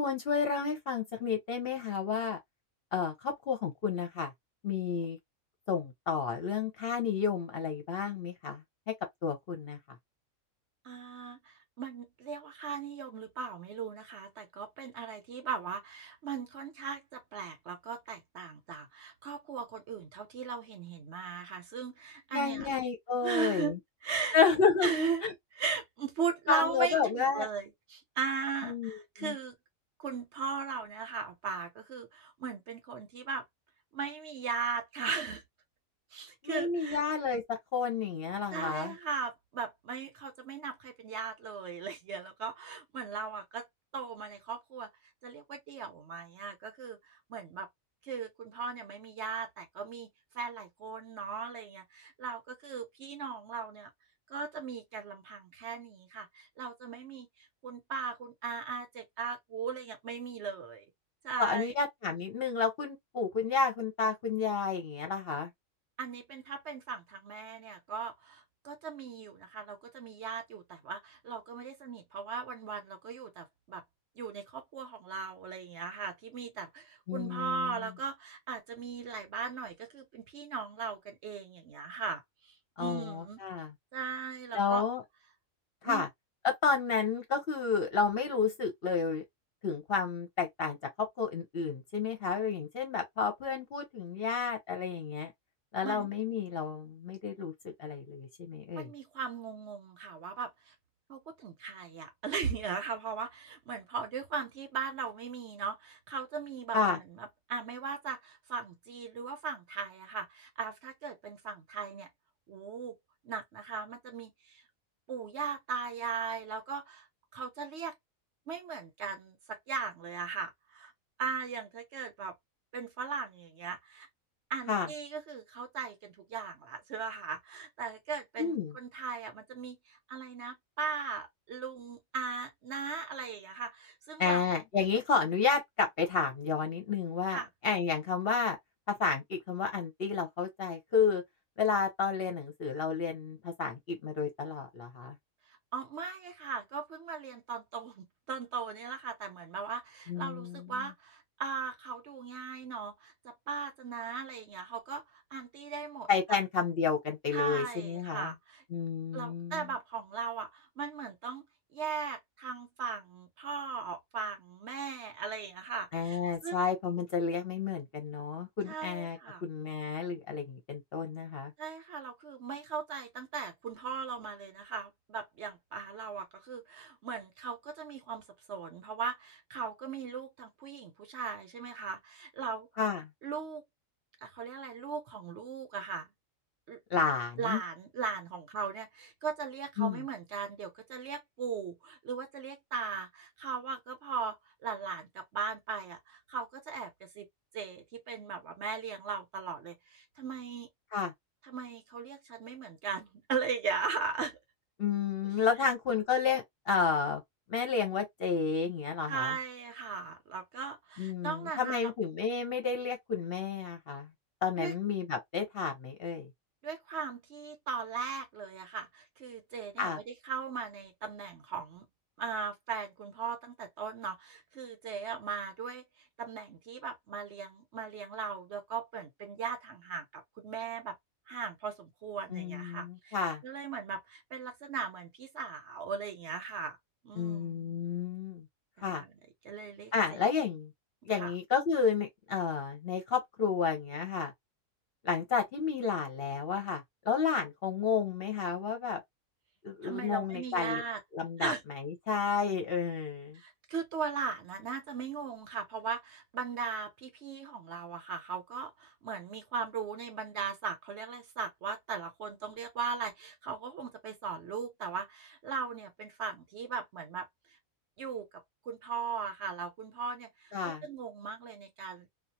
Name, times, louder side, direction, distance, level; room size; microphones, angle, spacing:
voice 1, 0.0-2.4 2.9-4.3 4.6-5.2 5.7-8.9 9.2-9.8 22.3-23.8 24.3-24.9 25.2-25.3 26.5-27.5 28.6-28.9 29.2-29.3 36.4-38.9 61.4-65.5 77.1-77.8 82.8-83.7 84.5-85.0 85.8-86.1 86.4-89.2 89.6-95.3 95.7-97.5 97.8-98.9 106.7-107.0 124.7-124.9 128.4-128.7 134.2-138.6 138.9-141.2 141.6-145.1 150.1-150.7 156.1-158.3 158.7-159.7 165.9-171.5 182.8-183.0 186.9-187.6 189.8-190.0 200.9-201.1 204.8-207.2 207.5-209.4 211.0-214.1 214.4-216.3 219.8-220.0 232.3-233.4 237.2-238.5 238.8-239.0 239.9-240.7 241.0-244.3 245.0-249.0 249.6-250.8 251.1-253.4 270.5-270.8, left 6 dB, 55° left, 0.8 m, -31 dB
voice 2, 10.8-22.7 23.2-23.7 24.0-24.4 24.8-25.2 25.5-29.5 30.0-33.4 33.9-35.4 36.1-37.0 38.5-43.6 43.9-44.9 45.2-47.7 48.0-50.1 50.3-53.9 54.3-57.3 57.6-60.8 61.2-61.7 66.0-73.8 74.2-83.4 83.9-84.8 85.8-86.0 95.8-96.1 98.8-100.7 101.1-112.1 112.5-112.9 113.2-114.6 115.1-117.1 117.3-117.9 118.5-120.9 121.2-122.3 122.7-124.1 124.5-134.5 137.3-137.5 145.7-153.1 153.5-156.1 157.3-158.6 159.1-161.4 161.7-166.6 168.6-169.4 171.6-178.2 178.5-182.7 183.2-183.6 184.2-186.1 186.7-186.8 187.4-194.4 194.6-197.2 197.5-200.7 201.4-204.4 209.1-211.9 214.6-214.7 216.6-221.9 222.2-225.8 226.2-231.0 231.3-236.8 237.0-237.8 238.8-239.1 239.4-240.2 241.1-241.3 249.8-251.0 251.4-251.6 253.3-267.3 268.0-268.3 268.7-272.1, right 5 dB, 60° right, 0.9 m, -38 dB
2.3 x 2.2 x 2.7 m
omnidirectional pair, 1.4 m